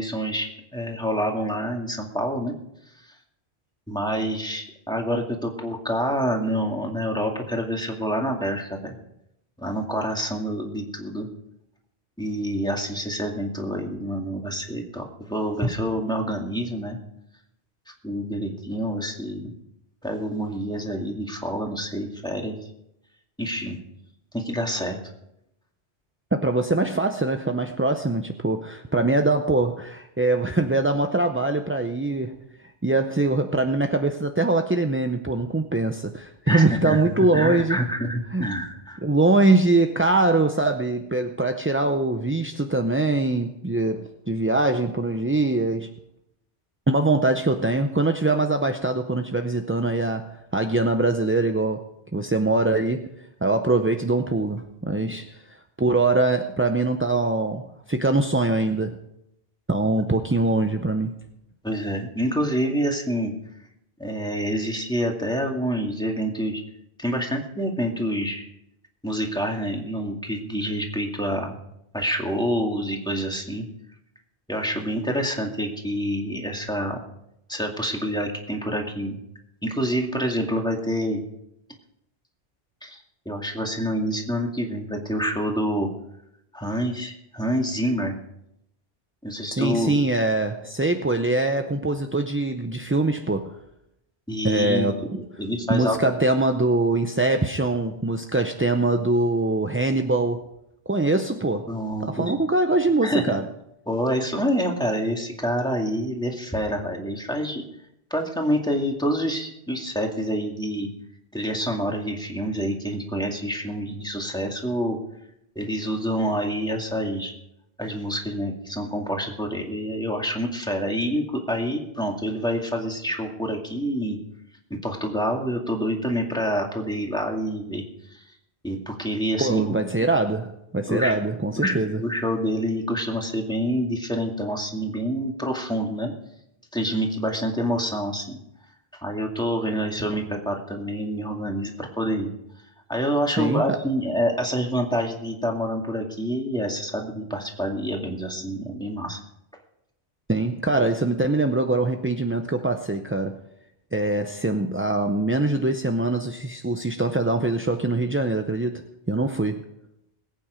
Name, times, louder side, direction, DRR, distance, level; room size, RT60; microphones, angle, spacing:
voice 1, 0.0-2.5 3.9-9.0 9.6-11.3 12.2-17.0 18.0-19.5 20.0-22.6 23.4-23.8 24.3-25.0 36.5-39.0 61.6-63.3 64.0-66.6 67.0-68.4 69.0-71.6 71.9-73.6 74.5-77.0 77.5-79.2 79.6-81.2 82.8-85.9 86.5-88.2 89.2-90.0 94.3-96.1 101.7-102.3 103.0-103.4 103.9-107.6 108.1-110.9 111.3-115.0 115.6-117.3 117.8-124.2 124.7-127.8 128.1-128.2 128.6-130.1 130.9-131.1 131.6-136.1 136.7-138.4 139.0-142.3 142.9-149.2, equal, 5° left, 1 dB, 2.2 m, -27 dB
voice 2, 26.3-32.4 32.8-37.8 38.3-38.5 39.0-45.9 46.9-53.1 53.4-59.0 59.7-61.2 89.5-93.6 94.4-95.0 95.7-100.5 100.9-101.7 102.0-103.4 129.4-132.0 143.4-143.7 150.3-153.4 153.9-159.6, right 2 dB, 15° right, 6 dB, 0.5 m, -23 dB
21.0 x 8.9 x 5.1 m, 0.81 s
omnidirectional pair, 1.1 m